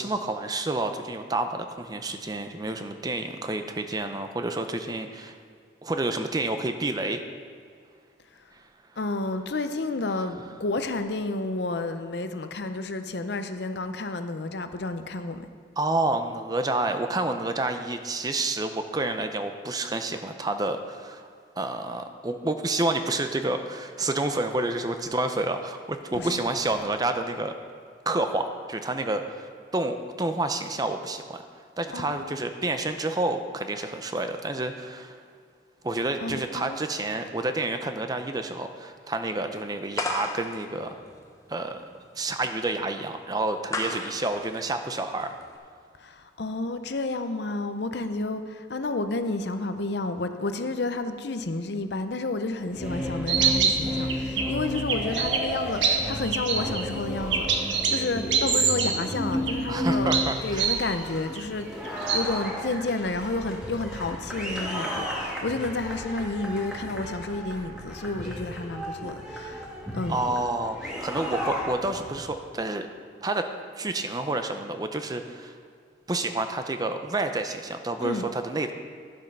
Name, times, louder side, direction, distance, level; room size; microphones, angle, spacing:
voice 1, 0.0-5.4 5.8-7.2 8.5-8.6 15.8-21.3 21.6-27.5 28.1-31.4 31.8-35.2 35.8-41.0 41.5-41.8 42.1-45.3 59.7-60.8 70.1-72.9 73.2-73.5 73.8-75.6 76.1-78.7, right 2 dB, 20° right, 0.5 m, -29 dB
voice 2, 9.0-15.5 26.1-26.4 31.9-32.4 36.2-36.8 46.0-69.7 69.9-70.2 78.0-78.2, left 2 dB, 60° left, 0.6 m, -31 dB
sound 1, 39.9-45.6, left 2 dB, 15° left, 0.8 m, -36 dB
sound 2, 52.6-72.2, equal, 5° right, 1.7 m, -33 dB
sound 3, 53.3-54.4 54.8-55.4 55.8-56.8 57.3-57.9 58.3-59.0 59.3-59.7 60.1-60.9 61.4-61.5 61.9-62.2, right 6 dB, 75° right, 1.2 m, -24 dB
11.5 x 7.6 x 5.4 m
head